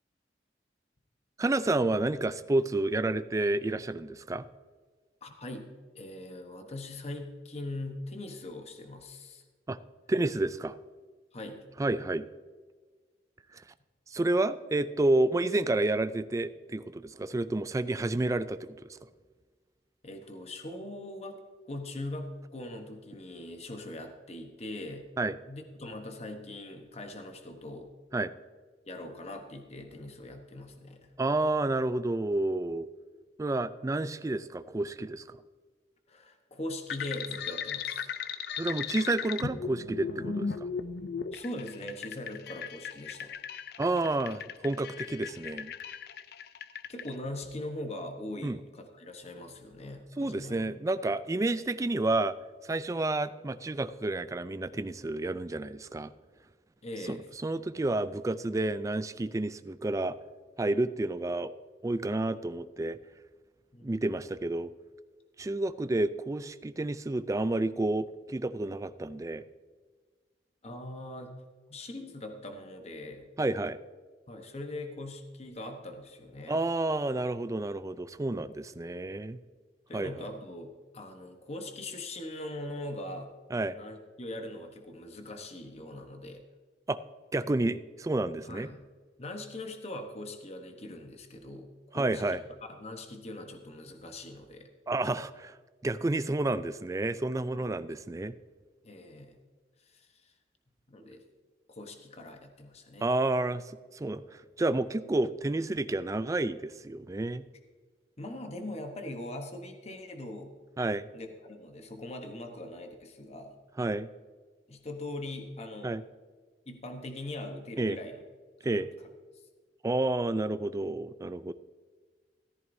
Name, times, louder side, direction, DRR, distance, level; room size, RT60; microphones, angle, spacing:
voice 1, 1.4-4.4 9.7-9.8 10.1-10.8 11.8-12.3 13.5-13.6 14.1-19.0 25.2-25.4 28.1-28.3 31.2-32.9 33.4-35.4 38.6-40.7 43.8-45.7 48.4-48.6 50.2-52.4 52.6-56.1 57.0-57.2 57.4-60.2 60.6-61.5 61.8-63.0 63.8-64.7 65.4-69.4 73.4-73.8 76.5-79.4 79.9-80.3 83.5-83.8 86.9-87.0 87.3-88.7 91.9-92.4 94.9-95.5 95.8-98.4 103.0-103.6 103.9-107.4 110.8-111.1 113.8-114.1 115.8-116.0 117.8-118.0 118.6-118.9 119.8-121.5, right 2 dB, 20° right, 13 dB, 0.3 m, -30 dB
voice 2, 5.2-9.4 11.3-11.6 20.0-21.4 21.7-25.1 25.5-27.9 28.8-31.1 36.1-38.1 41.3-43.4 46.9-50.6 56.8-57.3 63.7-64.1 70.6-71.4 71.7-73.3 74.3-76.6 79.9-83.3 83.7-86.4 88.4-88.8 89.2-92.2 92.8-94.7 97.5-97.7 98.8-99.4 99.8-100.3 100.9-101.2 101.7-103.1 108.2-110.5 111.1-113.5 114.7-115.9 116.7-118.2 118.7-118.8, left 1 dB, 35° left, 5 dB, 1.0 m, -41 dB
sound 1, 36.9-47.1, left 6 dB, 60° left, 0.5 m, -37 dB
14.0 x 13.5 x 2.7 m, 1.4 s
head